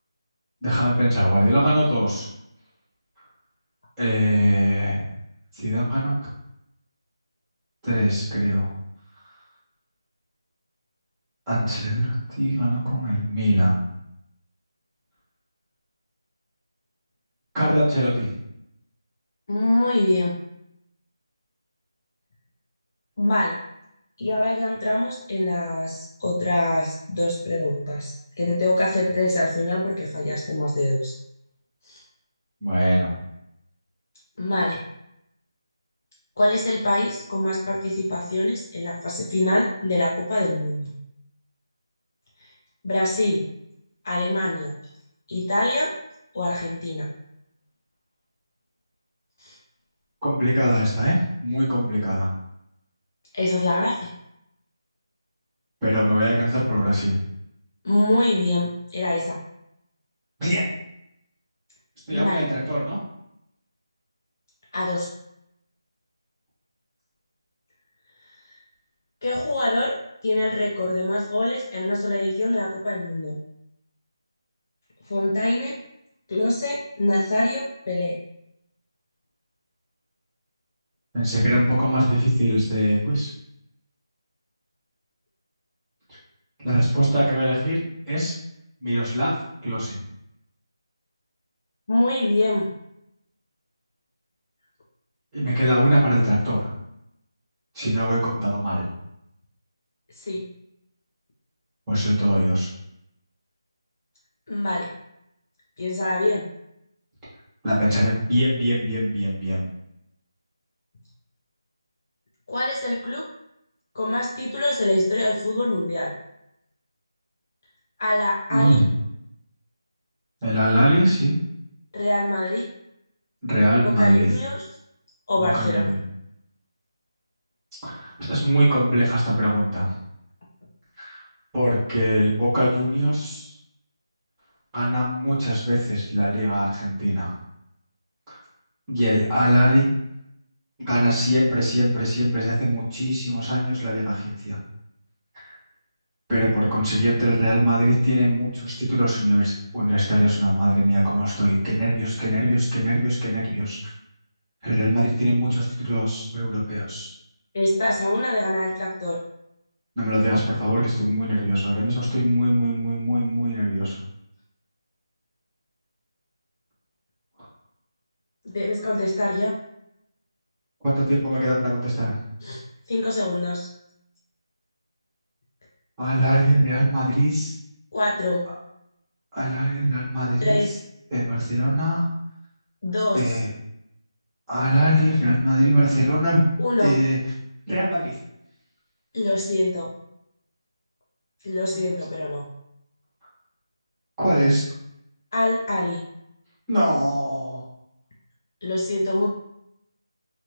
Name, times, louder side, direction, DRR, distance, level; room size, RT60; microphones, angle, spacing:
voice 1, 0.6-2.3 4.0-5.0 5.6-6.1 7.8-8.7 11.5-13.8 17.5-18.4 32.6-33.1 50.2-51.2 51.4-52.3 55.8-57.2 60.4-60.6 62.1-63.0 81.1-83.3 86.6-87.8 88.1-88.3 88.8-89.3 89.6-90.0 95.3-96.7 97.7-98.8 101.9-102.7 107.6-109.7 118.5-118.9 120.4-121.4 123.4-124.4 125.4-126.0 127.8-129.9 131.0-131.2 131.5-133.4 134.7-137.3 138.9-139.9 140.8-144.6 145.4-145.5 146.3-153.8 154.6-157.1 159.9-163.9 170.8-172.1 176.0-177.5 178.4-178.5 179.3-180.6 181.1-182.1 183.1-183.5 184.5-186.4 186.8-187.2 187.7-188.1 191.7-191.8 194.2-194.6 196.7-197.6, equal, 10° right, -14 dB, 1.2 m, -21 dB
voice 2, 19.5-20.4 23.2-23.6 24.2-31.1 31.9-32.0 34.4-34.8 36.4-40.9 42.8-43.4 44.0-44.7 45.3-45.9 46.3-47.1 49.4-49.5 53.3-54.1 57.8-59.4 62.1-62.4 64.7-65.1 69.2-69.9 70.2-73.4 75.1-75.8 76.3-78.2 91.9-92.7 100.2-100.4 104.5-104.9 105.8-106.4 112.5-113.2 113.9-116.1 118.0-118.8 121.9-122.7 123.8-124.6 125.3-125.9 157.5-159.2 168.4-169.5 172.4-172.6 172.9-173.7 177.9-178.4 180.4-180.7 182.8-183.2 186.6-187.0 189.1-189.9 191.4-192.4 195.3-196.0 198.6-199.3, left 1 dB, 35° left, -5 dB, 0.4 m, -24 dB
2.8 x 2.5 x 3.0 m, 0.79 s
figure-of-eight pair, 175°, 3 cm